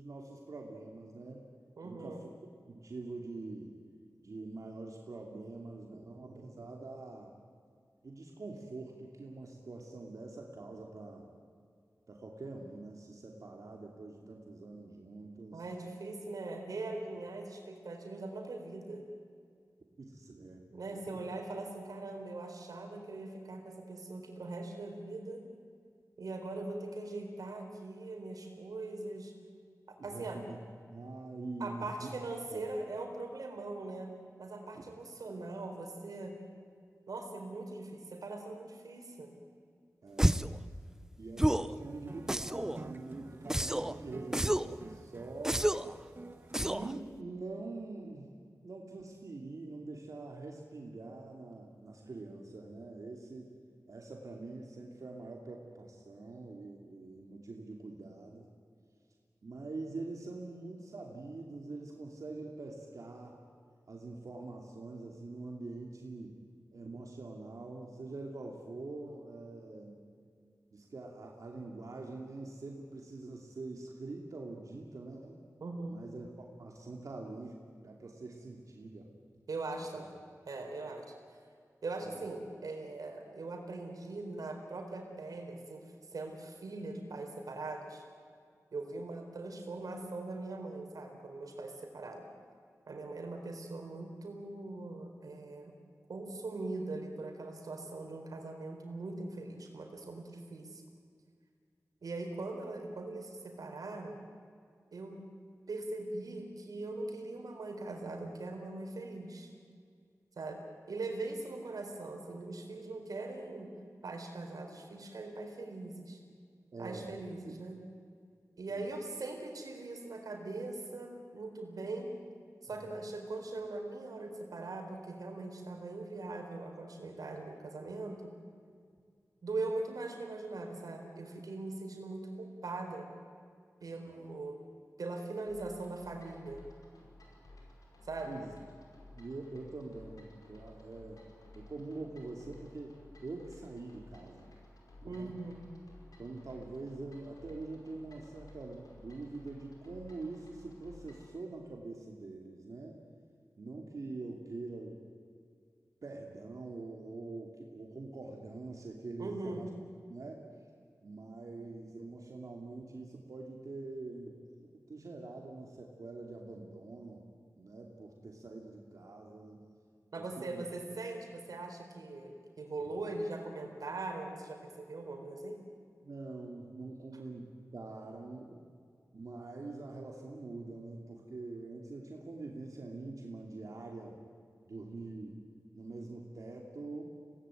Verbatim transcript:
nossos problemas, né? Uhum. Nunca foi motivo de, de maiores problemas, não, apesar da, do desconforto que uma situação dessa causa para qualquer um, né? Se separar depois de tantos anos juntos. Ah, é difícil, né? Realinhar as expectativas da própria vida. Isso, né? né? Você olhar e falar assim, caramba, eu achava que eu ia ficar com essa pessoa aqui pro resto da vida e agora eu vou ter que ajeitar aqui as minhas coisas. Assim, a, a parte financeira é um problemão, né? Mas a parte emocional, você... Nossa, é muito difícil. Separação é muito difícil. Não, não transferir, não deixar respingar na, nas crianças, né? Esse, essa para mim sempre foi a maior preocupação e, e motivo de cuidado. Mas eles são muito sabidos, eles conseguem pescar as informações assim num ambiente emocional, seja ele qual for. É, diz que a, a, a linguagem nem sempre precisa ser escrita ou dita, né? Uhum. Mas a informação está ali, dá para ser sentida. Eu acho, é, eu acho. Eu acho assim, é, eu aprendi na própria pele, assim, sendo filha de pais separados, eu vi uma transformação da minha mãe, sabe? Quando meus pais se separaram. A minha mãe era uma pessoa muito é, consumida ali por aquela situação de um casamento muito infeliz, com uma pessoa muito difícil. E aí, quando, ela, quando eles se separaram, eu percebi que eu não queria uma mãe casada, eu quero uma mãe feliz, sabe? E levei isso no coração, assim, que os filhos não querem pais casados, os filhos querem pais felizes, pais é. felizes, né? E aí eu sempre tive isso na cabeça, muito bem, só que quando chegou na minha hora de separar, porque realmente estava inviável a continuidade do casamento, doeu muito mais do que eu imaginava, sabe? Eu fiquei me sentindo muito culpada pelo, pela finalização da família, sabe? Eu, eu também, eu, eu, eu comungo com você porque eu que saí de casa. Uhum. Então, talvez, eu, até hoje eu tenho uma certa dúvida de como isso se processou na cabeça deles, né? Não que eu queira perdão ou, ou, ou concordância, que eles uhum. né? Mas, emocionalmente, isso pode ter, ter gerado uma sequela de abandono, né? Por ter saído de casa. Mas você, você sente, você acha que, que rolou? Eles já comentaram? Você já percebeu alguma coisa assim? Não, não comentaram, mas a relação muda, né? Porque antes eu tinha convivência íntima, diária, dormir no mesmo teto,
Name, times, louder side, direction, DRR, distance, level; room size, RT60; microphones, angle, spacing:
voice 1, 0.0-1.4 1.8-2.2 2.7-3.7 4.2-7.3 8.0-11.3 12.1-15.6 20.0-21.2 30.0-30.6 30.9-32.1 32.5-32.6 34.7-34.9 40.0-40.5 41.2-45.6 46.5-48.3 48.6-53.5 53.9-58.5 59.4-63.4 63.9-66.3 66.7-70.0 70.7-75.4 75.9-79.1 79.7-80.1 82.0-82.3 116.7-117.1 118.7-118.8 134.1-134.3 138.2-138.6 139.1-141.2 141.5-143.0 143.2-144.5 145.0-145.3 146.2-153.0 153.6-155.0 156.0-159.7 160.1-160.5 161.0-167.2 167.6-169.6 170.1-170.6 172.8-172.9 176.0-178.6 179.1-184.2 184.7-185.4 185.7-187.1, right 3 dB, 65° right, 0 dB, 2.7 m, -45 dB
voice 2, 1.8-2.2 15.5-19.0 20.7-25.4 26.2-29.3 30.0-30.4 31.6-34.1 34.4-36.3 37.1-39.3 75.6-76.1 79.5-80.1 80.5-81.1 81.8-88.0 88.7-92.2 92.9-95.7 96.1-100.8 102.0-104.2 104.9-105.3 105.7-109.5 110.4-110.6 110.9-113.7 114.0-116.2 116.8-117.8 118.6-122.1 122.6-128.3 129.4-133.1 133.8-134.6 135.0-136.6 138.0-138.4 145.1-145.7 159.2-159.6 170.1-175.6, right 2 dB, 85° right, 3 dB, 4.2 m, -41 dB
sound 1, 40.2-40.6 41.4-41.7 42.3-42.8 43.5-43.9 44.3-44.7 45.4-45.9 46.5-46.9, right 1 dB, 10° right, 0.7 m, -29 dB
sound 2, 41.8-46.9, right 2 dB, 35° right, 1.2 m, -49 dB
sound 3, 135.5-151.3, left 1 dB, 80° left, 5.3 m, -56 dB
26.5 x 18.5 x 9.3 m, 2.1 s
wide cardioid pair, 90°, 6 cm